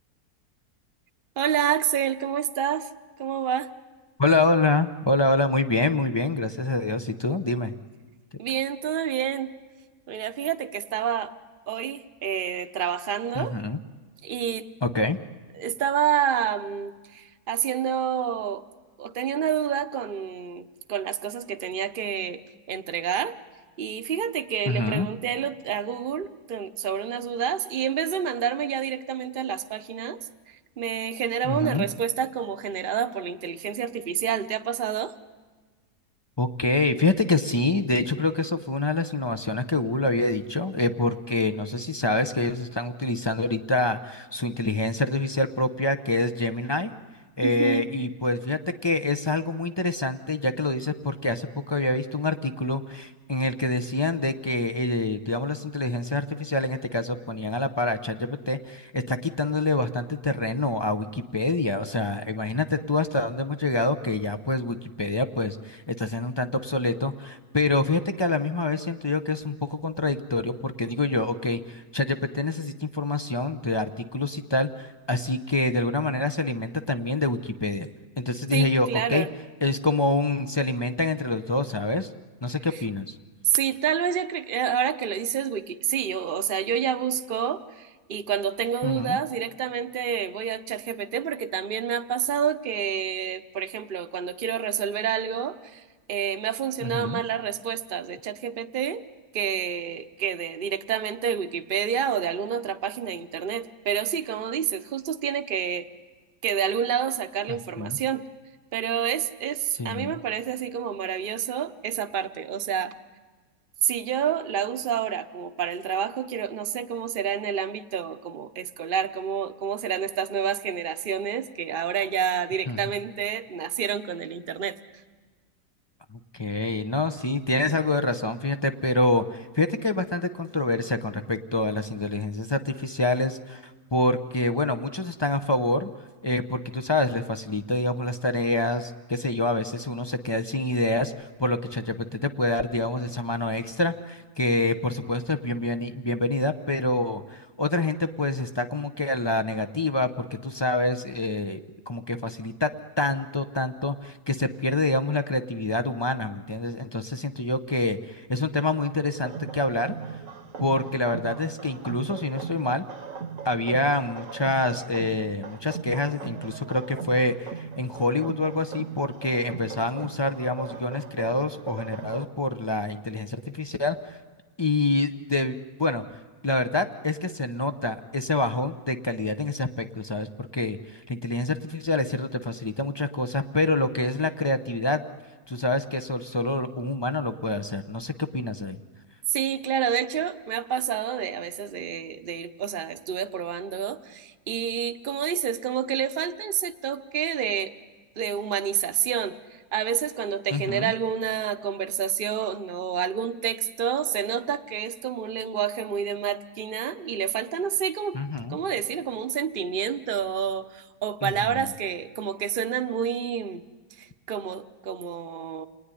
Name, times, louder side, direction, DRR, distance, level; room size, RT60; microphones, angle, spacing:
voice 1, 1.4-2.9 3.2-3.7 8.4-9.5 10.1-11.3 11.7-13.5 14.2-14.7 15.5-18.6 19.0-22.4 22.7-23.3 23.8-30.2 30.8-35.1 47.4-47.9 78.5-79.3 83.4-95.8 96.1-99.0 99.3-105.9 106.4-108.3 108.7-112.9 113.8-124.8 189.3-197.7 198.2-199.4 199.7-208.2 208.5-213.7 214.0-215.7, right 8 dB, 40° right, 8 dB, 0.9 m, -28 dB
voice 2, 4.2-7.7 13.3-13.8 14.8-15.2 24.7-25.1 31.4-31.9 36.4-46.9 47.4-77.9 78.2-79.3 79.6-82.1 82.4-83.2 88.8-89.2 96.8-97.2 107.8-108.0 109.8-110.1 122.7-122.8 126.1-135.9 136.2-151.6 151.9-152.7 153.0-160.0 160.6-162.8 163.4-174.2 174.6-176.0 176.4-185.0 185.5-188.8 200.5-200.9 208.1-208.6 211.2-211.6, left 2 dB, 30° left, 9 dB, 0.5 m, -26 dB
sound 1, 159.1-172.3, right 7 dB, 55° right, 1.4 m, -38 dB
29.5 x 20.5 x 10.0 m, 1.4 s
omnidirectional pair, 1.7 m